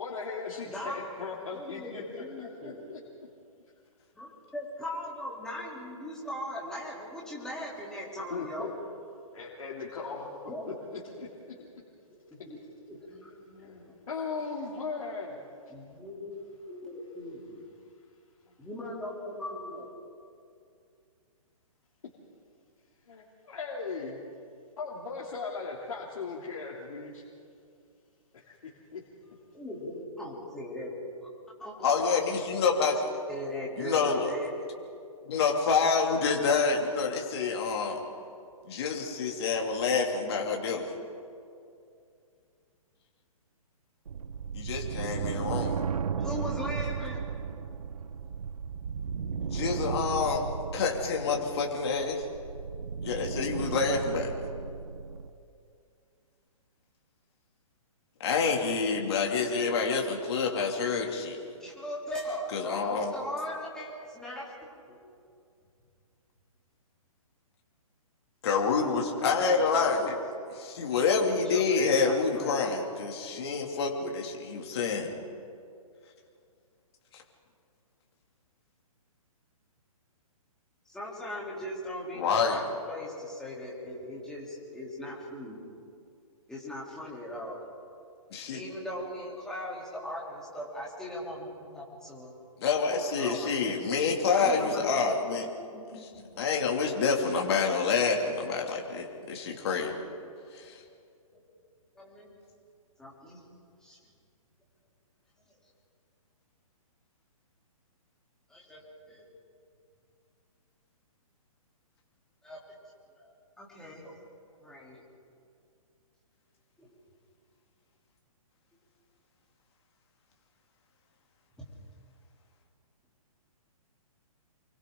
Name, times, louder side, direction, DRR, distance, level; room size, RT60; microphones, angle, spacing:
voice 1, 0.0-3.0 8.3-8.7 9.3-10.4 10.7-11.7 13.1-15.4 23.1-24.2 24.8-27.2 28.3-29.0, left 4 dB, 65° left, -4 dB, 3.1 m, -38 dB
voice 2, 0.6-1.0 1.4-2.8 4.1-8.7 10.5-10.8 12.0-12.2 12.5-12.6 12.9-13.0 13.6-13.7 15.7-16.4 16.7-17.6 18.6-19.9 29.5-30.9 31.6-31.9 33.3-34.6 46.2-47.2 61.6-64.5 64.9-65.0 68.6-69.0 69.2-70.2 71.4-72.6 80.9-85.6 86.5-87.6 88.5-92.3 93.2-93.8 94.3-94.9 95.7-96.4 102.0-102.3 103.0-103.5 103.8-104.0 108.5-108.8 109.1-109.3 112.4-112.6 113.2-114.1 114.6-115.0 116.8-116.9, left 1 dB, 5° left, -5 dB, 3.4 m, -39 dB
voice 3, 31.8-33.0 33.8-34.3 35.3-38.0 38.6-40.9 44.5-45.8 49.4-50.5 50.7-52.2 53.0-54.3 58.2-61.4 62.5-63.1 68.4-70.1 70.5-75.1 77.1-77.2 82.1-82.6 88.3-88.6 92.6-95.5 96.0-96.1 96.4-99.9 100.5-100.8, left 5 dB, 45° left, 1 dB, 2.7 m, -27 dB
sound 1, 44.1-55.3, right 6 dB, 85° right, 0.9 m, -35 dB
29.0 x 23.5 x 3.9 m, 2.4 s
hypercardioid pair, 160°, 19 cm